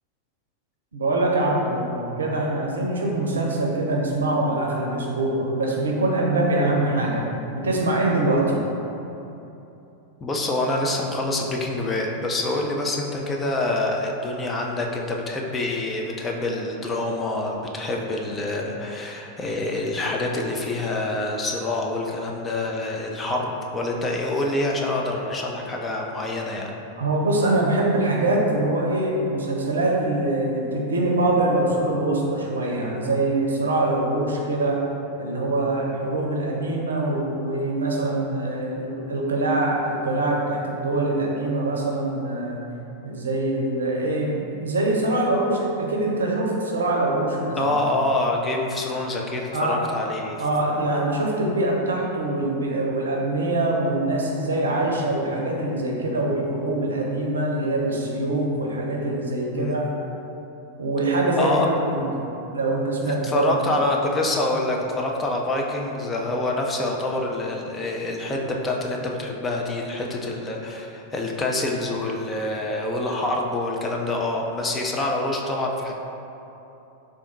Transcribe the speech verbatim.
بقول لك يا عبدو، لو كده احنا عايزين نشوف مسلسل كده نسمعه على آخر الأسبوع، بس بيكون أجنبي أهم حاجة. بتسمع إيه دلوقتي؟ بص، هو انا لسه مخلص بريكنج باد. بس قول لي بس انت كده، الدنيا عندك انت بتحبي بتحب الدراما، بتحب ال- الحاجات اللي فيها صراع والكلام ده، الحرب، ولا انت ايه؟ قول لي ايه عشان اقدر ارشح لك حاجة معينة يعني. هو بص، أنا بحب الحاجات اللي هو إيه المسلسلات اللي, اللي بتديني طابع العصور الوسطى شوية، يعني زي صراع العروش كده، اللي هو الحروب القديمة و- ومثلا آه، القلاع القلاع بتاعت الدول القديمة مثلا، آه، زي ال- إيه زي صراع العروش. أكيد أنت شفت صراع العروش اه وال اه جيم اوف ثرونز اكيد اتفرجت آه, عليه. آه يعني شفت البيئة بتاعته والبيئة والأبنية والناس إزاي عايشة والحاجات اللي زي كده، والحروب القديمة اللي هي بالسيوف والحاجات اللي زي كده. وحاجة زي اه فايكنج، لو أنت سمعت عن اتفرجت فايكنج. على كنت لسه اقول لك اتفرجت على فايكنجز. هو نفس يعتبر ال- ال- الحته بتاعت اللي انت بتحبها دي، حته ال- الكاسلز وال- والحرب والكلام ده. اه بس صراع العروش طبعا في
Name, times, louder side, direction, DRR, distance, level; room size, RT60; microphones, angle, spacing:
voice 1, 0.9-8.6 27.0-34.8 35.2-42.6 43.0-47.7 49.5-49.8 50.4-59.9 60.8-62.1 62.5-63.7, right 2 dB, 70° right, -1 dB, 0.5 m, -24 dB
voice 2, 10.2-26.8 47.6-50.4 59.5-59.8 61.4-61.7 63.2-75.9, left 2 dB, 20° left, 0 dB, 0.4 m, -26 dB
3.5 x 2.5 x 3.9 m, 2.9 s
figure-of-eight pair, 90°, 0 cm